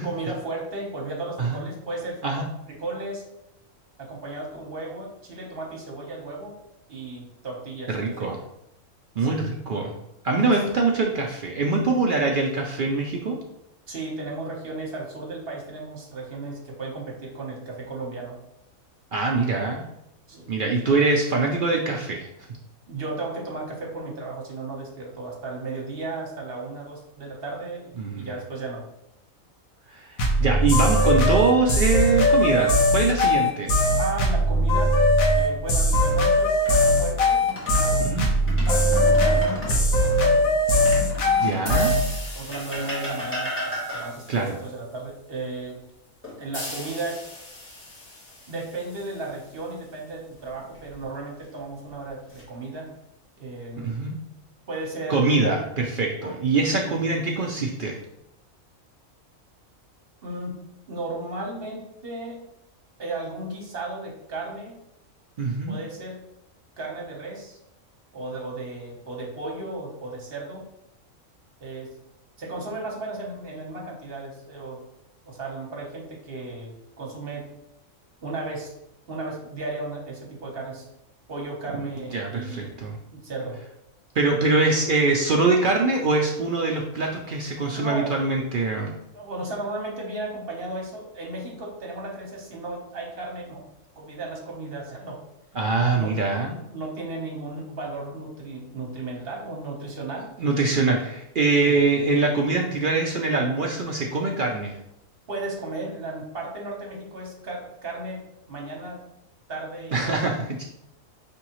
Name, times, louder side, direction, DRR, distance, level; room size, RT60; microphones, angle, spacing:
voice 1, 0.0-2.2 2.7-3.2 4.0-6.5 6.9-8.3 9.2-9.4 10.5-10.6 13.9-18.4 20.3-20.5 22.9-28.8 34.0-34.9 35.3-38.0 38.7-40.5 42.3-45.8 46.4-47.2 48.5-52.9 53.4-53.9 54.7-55.5 56.2-56.3 56.8-57.0 60.2-60.6 60.9-62.4 63.0-64.7 65.7-66.2 66.8-67.6 68.1-70.6 71.6-71.9 72.4-74.8 75.3-77.5 78.2-78.7 79.1-80.9 81.3-82.7 83.1-83.6 87.7-88.2 89.1-93.7 94.0-95.2 95.9-100.3 101.6-101.8 105.3-109.0 109.5-110.2, right 2 dB, 45° right, -2 dB, 1.2 m, -35 dB
voice 2, 7.9-8.4 9.2-9.9 10.2-13.4 19.1-19.8 20.5-22.3 28.0-28.3 29.9-33.8 38.0-38.3 41.4-41.9 44.3-44.5 53.8-54.2 55.1-58.0 65.4-65.8 82.1-83.0 84.2-88.9 95.5-96.5 100.4-104.7 109.9-110.6, right 3 dB, 70° right, 0 dB, 0.5 m, -23 dB
sound 1, 30.2-42.1, left 1 dB, 85° left, 1.2 m, -20 dB
sound 2, 36.5-37.9 38.3-39.9 40.7-41.9 42.5-44.3 46.2-46.9 47.3-47.5 50.5-51.1 51.8-52.4, left 1 dB, 10° left, 1.0 m, -35 dB
sound 3, 41.7-45.0 46.5-50.0, left 2 dB, 35° left, 0.8 m, -40 dB
4.6 x 3.4 x 3.0 m, 0.80 s
omnidirectional pair, 1.4 m